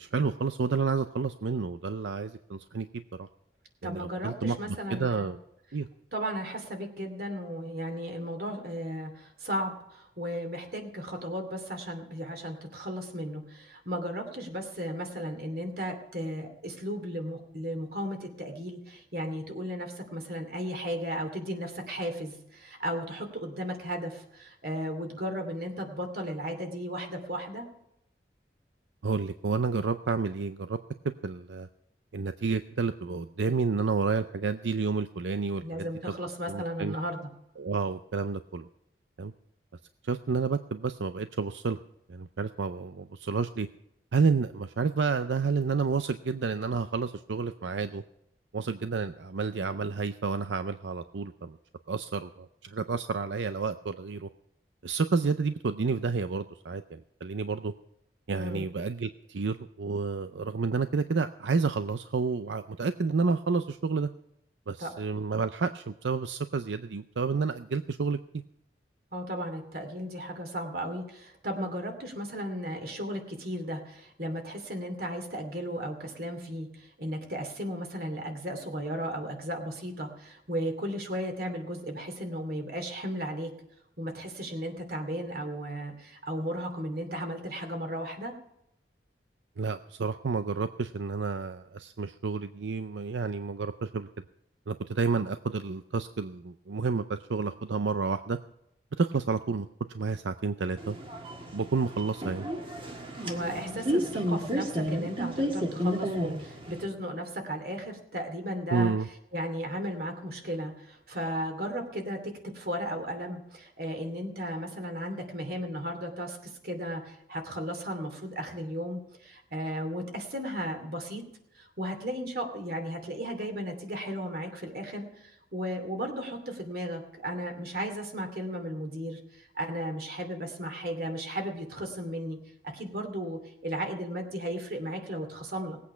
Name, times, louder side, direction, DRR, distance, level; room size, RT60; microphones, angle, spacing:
voice 1, 0.0-2.9 3.2-3.3 3.8-5.4 5.7-5.9 29.0-30.8 31.2-31.7 32.1-35.9 36.5-36.9 37.6-38.7 39.2-39.3 40.0-41.8 42.1-43.7 44.1-48.0 48.5-51.6 51.9-54.3 54.8-57.7 58.3-64.1 64.7-68.4 89.6-94.1 94.7-98.4 99.0-99.7 99.9-101.0 101.5-102.5 108.7-109.1, right 4 dB, 90° right, 10 dB, 0.6 m, -30 dB
voice 2, 3.8-5.3 6.1-27.7 35.6-37.3 58.4-58.7 64.8-64.9 69.1-83.5 84.0-88.3 103.2-108.9 109.3-121.2 121.5-132.4 132.6-135.8, equal, 55° right, 4 dB, 2.7 m, -35 dB
sound 1, 100.8-106.9, equal, 30° right, 1.7 m, -32 dB
19.0 x 8.5 x 5.7 m, 0.80 s
head